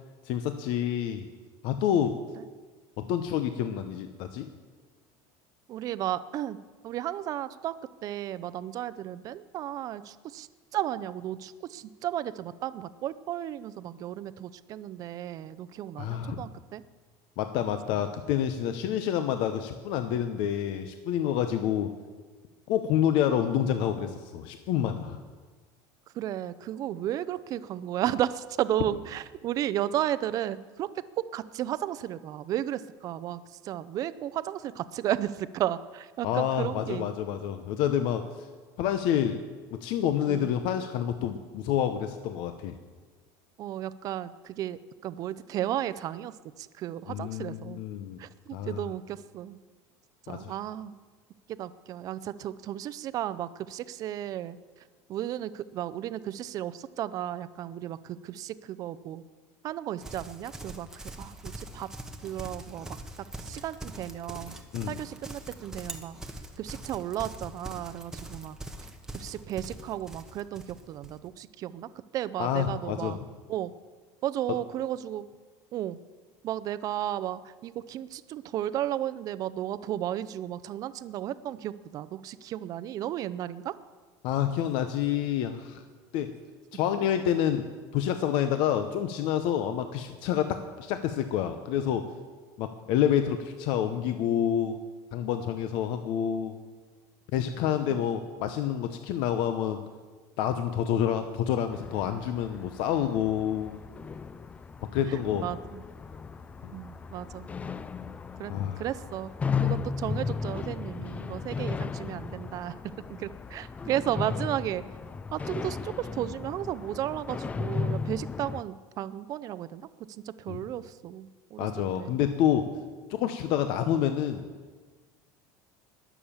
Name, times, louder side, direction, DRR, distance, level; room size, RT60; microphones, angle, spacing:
voice 1, 0.2-1.3 1.6-2.2 3.0-4.5 16.0-16.4 17.4-21.9 22.7-25.2 36.2-38.5 38.8-39.4 39.7-42.8 47.1-48.2 48.5-48.8 50.3-50.5 64.7-65.0 72.4-73.2 84.2-85.8 86.1-86.3 86.7-92.1 92.6-94.8 95.1-96.6 97.3-99.8 100.4-103.8 104.9-105.4 106.6-106.8 108.5-108.8 120.5-120.6 121.6-122.7 123.1-124.5, left 10 dB, 60° left, 9 dB, 0.8 m, -28 dB
voice 2, 5.7-6.6 6.8-7.7 8.0-16.8 26.1-37.1 40.3-40.5 43.6-47.8 48.2-48.3 48.7-49.6 50.3-50.9 51.5-54.6 55.1-59.2 59.6-61.9 62.2-63.0 63.4-64.6 64.9-66.2 66.6-68.6 69.1-73.2 73.5-73.7 74.2-75.3 75.7-76.0 76.4-83.7 97.9-98.0 105.0-105.8 106.7-107.5 108.4-108.5 108.8-109.3 109.6-112.8 113.1-114.8 115.3-121.7 122.0-122.1, right 12 dB, 40° right, 15 dB, 0.6 m, -34 dB
Livestock farm animals working animals, 60.0-71.2, right 1 dB, 5° right, 1.0 m, -42 dB
sound 1, 101.7-118.6, left 5 dB, 15° left, 0.3 m, -35 dB
20.0 x 7.1 x 7.2 m, 1.4 s
cardioid pair, 150°, 9 cm